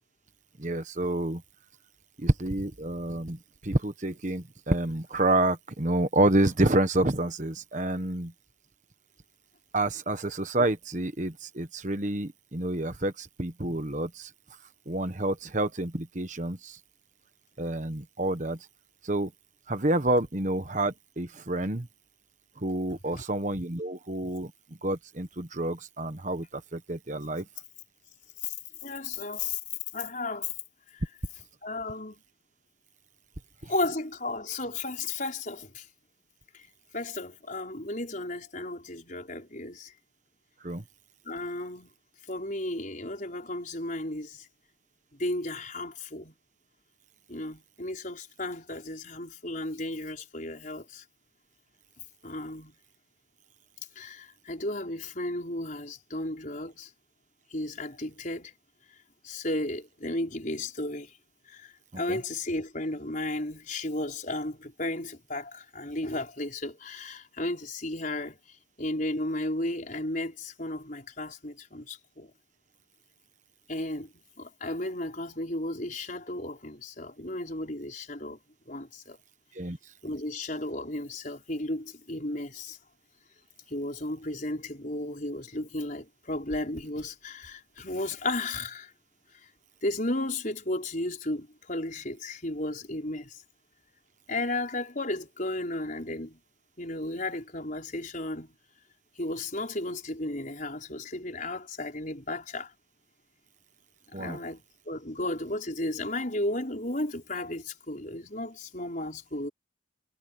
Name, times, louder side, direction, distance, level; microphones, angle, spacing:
voice 1, 0.6-1.4 2.2-8.3 9.7-14.3 14.9-16.8 17.6-18.6 19.0-19.3 19.7-21.9 22.6-24.5 24.8-27.4 33.6-33.7 40.6-40.8 62.1-62.2 79.5-79.8 104.1-104.4, right 1 dB, 40° right, 1.3 m, -28 dB
voice 2, 28.8-29.6 29.9-30.5 30.9-31.0 31.6-32.2 33.7-35.9 36.5-36.7 36.9-39.9 41.3-41.9 42.3-44.5 45.1-46.4 47.3-51.0 52.2-52.8 54.0-56.9 57.5-58.5 59.2-61.1 61.5-68.4 68.8-72.3 73.7-78.4 78.7-79.2 80.0-82.8 83.7-88.9 89.8-93.4 94.3-96.4 96.8-98.5 99.2-102.7 104.1-109.5, left 2 dB, 40° left, 5.4 m, -34 dB
head